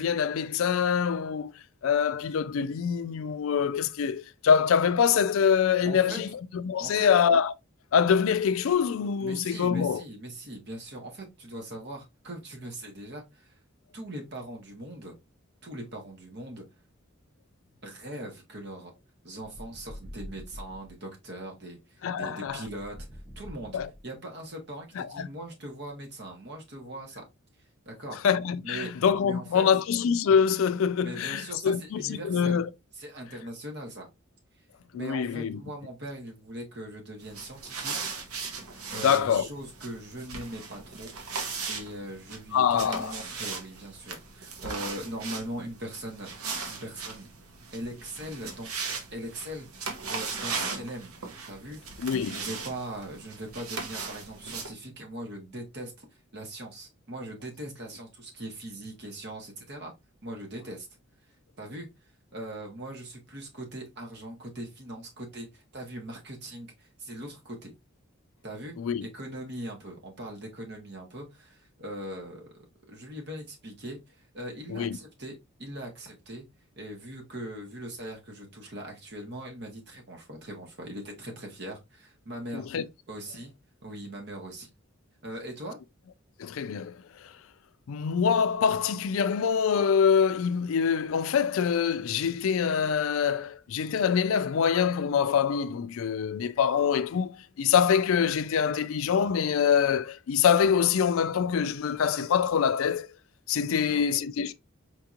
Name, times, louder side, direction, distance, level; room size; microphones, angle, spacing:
voice 1, 0.0-1.5 1.8-7.5 7.9-10.0 22.0-22.6 23.7-23.9 25.0-25.3 28.2-32.7 34.9-35.6 39.0-39.5 42.5-43.1 52.0-52.5 68.8-69.1 74.7-75.0 82.5-82.9 86.4-87.3 87.9-103.1 103.5-104.5, left 7 dB, 70° left, 0.3 m, -25 dB
voice 2, 5.8-6.2 6.8-7.1 9.2-13.5 13.9-15.1 15.6-16.6 17.8-18.9 19.2-23.1 23.4-23.8 24.0-27.2 27.9-28.2 28.6-28.9 29.3-29.6 31.0-32.6 33.0-34.1 34.9-38.1 38.9-41.1 41.7-47.3 47.7-49.7 50.1-51.1 51.5-51.8 52.2-56.1 56.3-59.9 60.2-60.9 61.6-61.9 62.3-67.7 68.4-72.5 72.9-74.0 74.3-75.3 75.6-76.5 76.8-82.7 83.1-83.5 83.8-84.7 85.2-85.8 103.7-104.0, right 1 dB, 50° right, 1.2 m, -40 dB
sound 1, 19.4-20.9 22.4-24.3, equal, 15° right, 0.7 m, -45 dB
sound 2, 37.2-54.7, right 5 dB, 90° right, 0.8 m, -38 dB
4.4 x 2.9 x 2.4 m
head